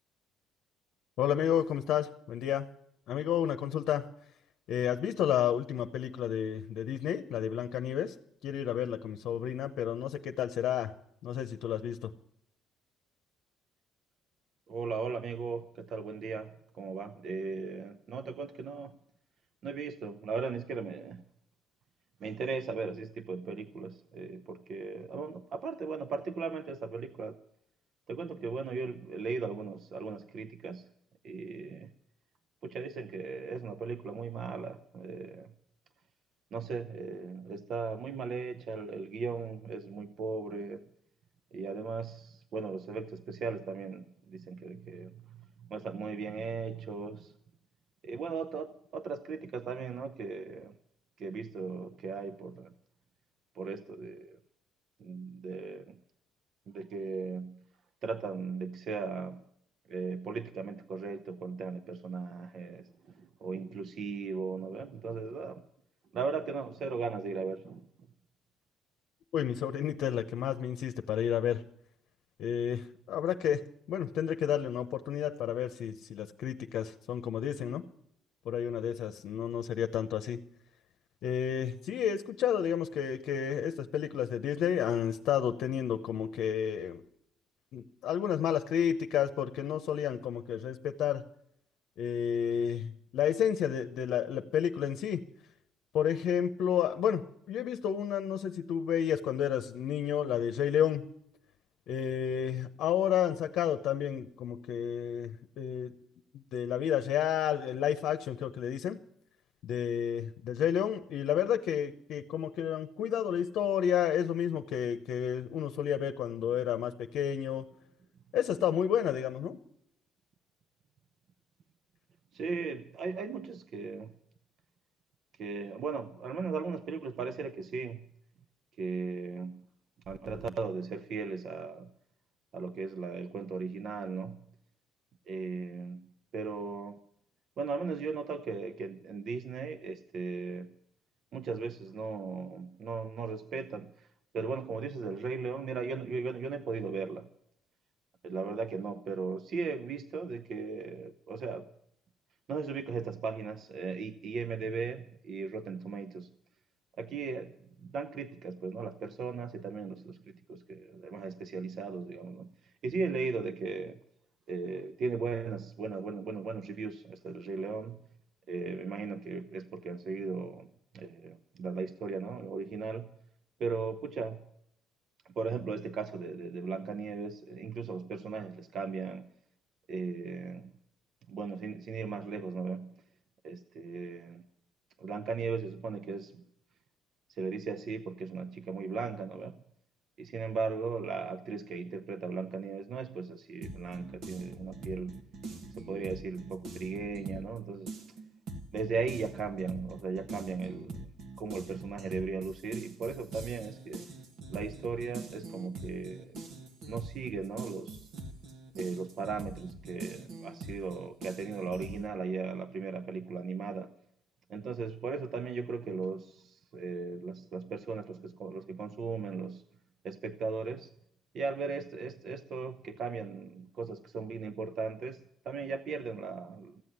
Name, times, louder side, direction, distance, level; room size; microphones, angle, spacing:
voice 1, 1.2-2.7 3.1-4.0 4.7-8.1 8.4-10.9 11.2-12.1 69.3-71.6 72.4-73.6 73.9-77.8 78.4-80.4 81.2-87.0 87.7-91.2 92.0-95.2 95.9-101.0 101.9-105.9 106.5-109.0 109.6-117.7 118.3-119.6, left 9 dB, 70° left, 0.8 m, -31 dB
voice 2, 14.7-18.9 19.6-21.2 22.2-27.4 28.1-30.9 31.2-31.9 32.6-35.5 36.5-40.8 41.5-47.3 48.0-50.7 51.2-52.7 53.5-54.4 55.0-56.0 56.7-57.6 58.0-59.4 59.9-65.6 66.1-67.9 122.3-124.1 125.4-128.0 128.8-129.6 130.1-131.9 132.5-134.4 135.3-137.0 137.6-140.7 141.3-144.1 144.3-147.3 148.2-151.7 152.5-156.3 157.0-157.5 157.8-162.5 162.8-164.0 164.5-168.0 168.5-170.7 170.9-173.1 173.6-174.4 175.4-179.3 179.9-180.7 181.3-183.0 183.4-184.5 185.0-186.4 187.3-189.6 190.2-195.2 195.8-197.9 198.7-201.0 201.4-204.0 204.5-206.4 206.9-208.1 208.8-213.9 214.5-219.6 220.0-220.9 221.3-226.8, right 5 dB, 55° right, 0.7 m, -37 dB
sound 1, 193.6-197.6 197.9-212.0, right 2 dB, 70° right, 1.9 m, -44 dB
15.0 x 7.8 x 9.9 m
cardioid pair, 115°, 0 cm